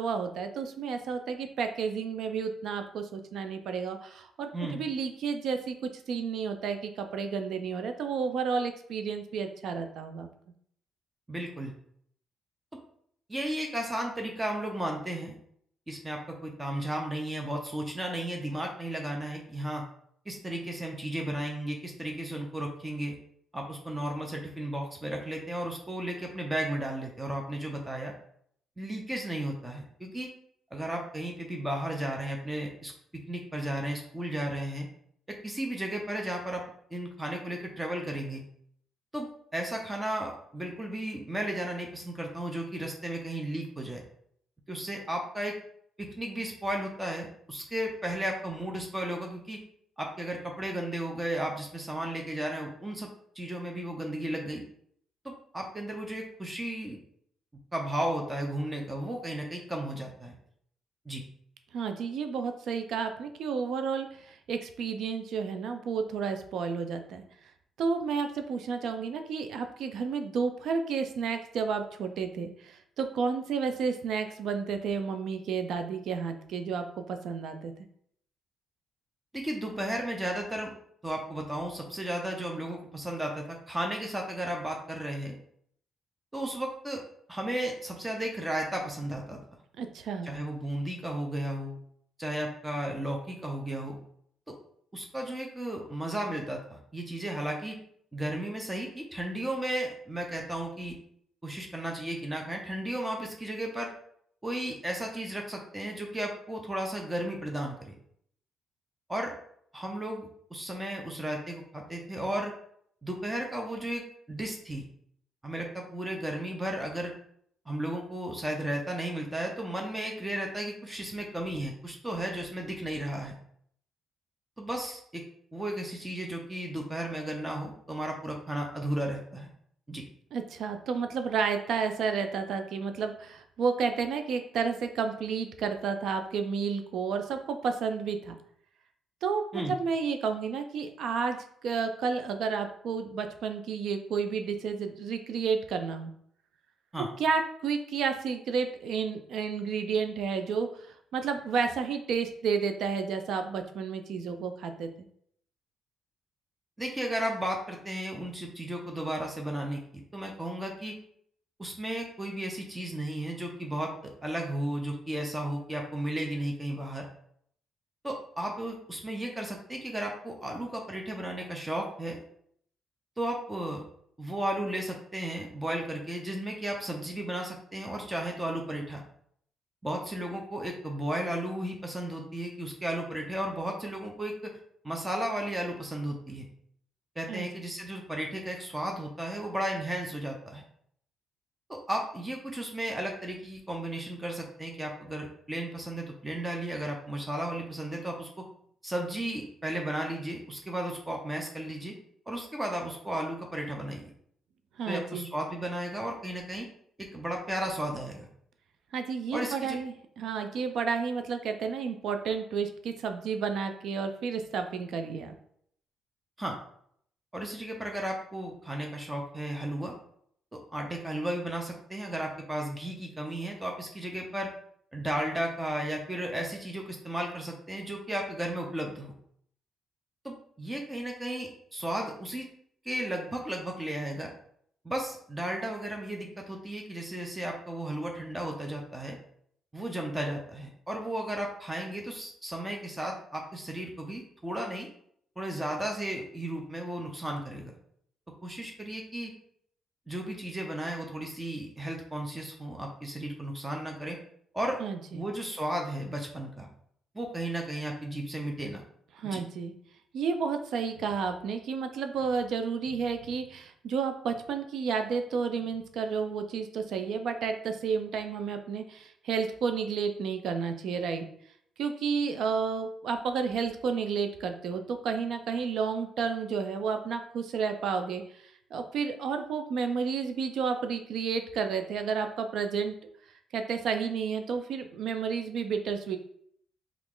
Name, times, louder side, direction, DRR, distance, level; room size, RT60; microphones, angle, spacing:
voice 1, 0.0-10.3 61.7-67.2 67.8-77.7 89.8-90.3 130.3-138.4 139.2-146.1 147.2-154.9 187.3-187.5 204.8-205.3 208.9-215.3 254.8-255.3 259.2-259.7 260.1-271.3 271.8-282.9 283.3-286.2, right 5 dB, 75° right, 7 dB, 0.3 m, -31 dB
voice 2, 11.3-11.7 13.3-15.4 15.9-19.8 20.3-23.2 23.5-28.1 28.8-30.3 30.7-32.9 33.3-34.9 35.3-36.6 36.9-38.4 39.1-44.0 44.7-45.5 46.0-49.6 50.0-53.1 53.4-54.6 55.2-57.0 57.7-60.4 61.1-61.2 79.3-80.7 81.0-85.3 86.3-87.0 87.3-89.4 90.2-91.8 92.2-94.0 94.5-94.6 94.9-97.8 98.1-101.0 101.4-103.9 104.4-107.9 109.1-109.3 109.7-112.5 113.0-114.8 115.4-117.1 117.7-123.3 124.6-125.2 125.5-129.5 129.9-130.0 139.5-139.8 146.9-147.1 156.8-159.8 160.1-161.0 161.6-167.1 168.0-172.2 173.2-173.8 174.2-179.0 179.8-184.6 184.8-186.5 187.2-190.6 191.7-198.4 198.8-201.9 202.3-204.1 204.9-206.7 207.0-208.3 209.3-209.8 216.4-216.6 217.3-219.9 220.5-224.5 224.9-229.1 230.2-232.5 232.8-234.3 234.8-239.2 239.7-244.9 245.4-247.8 248.4-249.3 250.1-254.2 254.5-254.8 255.1-256.7 257.1-258.8 259.2-259.4, right 1 dB, 15° right, 1 dB, 0.5 m, -34 dB
2.9 x 2.4 x 3.6 m, 0.66 s
cardioid pair, 90°, 0 cm